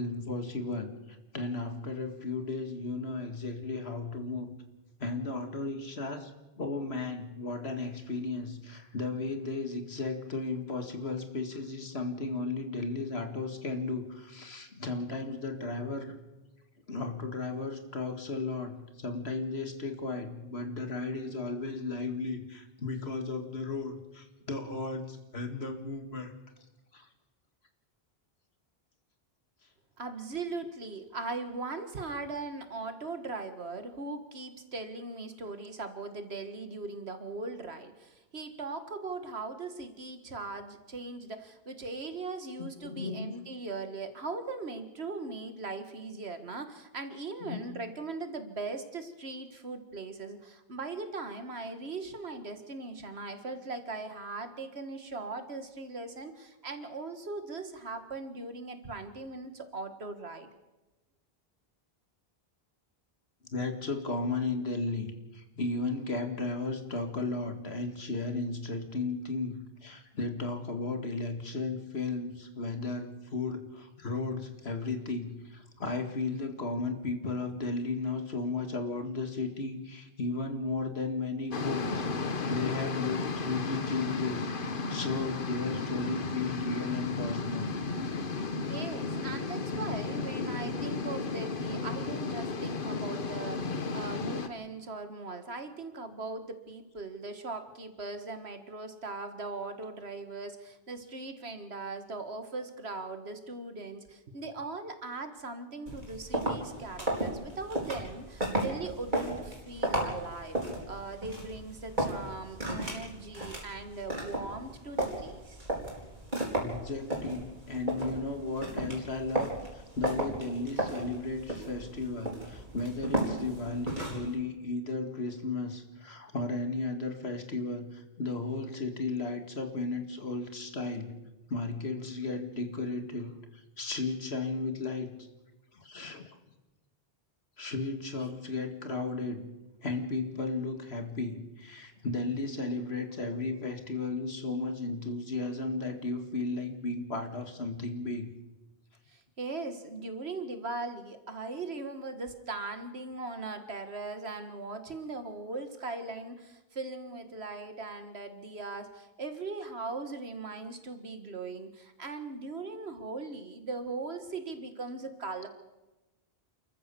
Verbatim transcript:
impossible. Then after a few days, you know exactly how to move. And the auto rickshaws, oh man, what an experience. The way they zigzag through impossible spaces is something only Delhi's autos can do. Sometimes the driver, auto drivers talks a lot. Sometimes they stay quiet, but the ride is always lively because of the road, the horns, and the movement. Absolutely. I once had an auto driver who keeps telling me stories about the Delhi during the whole ride. He talked about how the city charge changed, which areas used to be empty earlier, how the metro made life easier, na? And even recommended the best street food places. By the time I reached my destination, I felt like I had taken a short history lesson, and also this happened during a twenty minutes auto ride. That's so common in Delhi. Even cab drivers talk a lot and share interesting things. They talk about election, films, weather, food, roads, everything. I feel the common people of Delhi know so much about the city, even more than many groups. They have lived through the changes, so their stories feel real and personal. Yes, and that's why when I think of Delhi, I don't just think about the uh, movements or malls. I think about the people, the shopkeepers, the metro staff, the auto drivers, the street vendors, the office crowd, the students. They all add something to the city's characters. Without them, Delhi wouldn't feel alive. Uh, they brings the charm, energy, and uh, warmth to the place. Exactly. And you know what else I love? The way Delhi celebrates festival. Whether it's Diwali, Holi, either Christmas or any other festival, the whole city lights up in its old style. Markets get decorated, streets shine with lights, street shops get crowded, and people look happy. Delhi celebrates every festival with so much enthusiasm that you feel like being part of something big. Yes, during Diwali, I remember the standing on a terrace and watching the whole skyline filling with light and uh, diyas. Every house reminds to be glowing, and during Holi, the whole city becomes a color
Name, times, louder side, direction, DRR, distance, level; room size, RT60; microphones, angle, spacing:
voice 1, 0.0-4.5 5.0-16.2 16.9-26.3 26.9-27.1 42.6-43.3 47.4-47.7 63.5-87.7 88.4-88.5 116.6-131.2 131.5-135.1 135.7-136.3 137.6-139.5 139.8-148.3, left 3 dB, 85° left, 7 dB, 2.3 m, -35 dB
voice 2, 30.0-60.5 88.7-110.6 110.9-115.7 138.2-138.3 149.1-165.5, right 3 dB, 85° right, 8 dB, 2.1 m, -39 dB
sound 1, 81.5-94.5, left 3 dB, 55° left, 1.3 m, -34 dB
sound 2, 105.9-124.3, right 1 dB, 50° right, 4.6 m, -34 dB
29.5 x 14.0 x 7.0 m, 1.1 s
omnidirectional pair, 1.0 m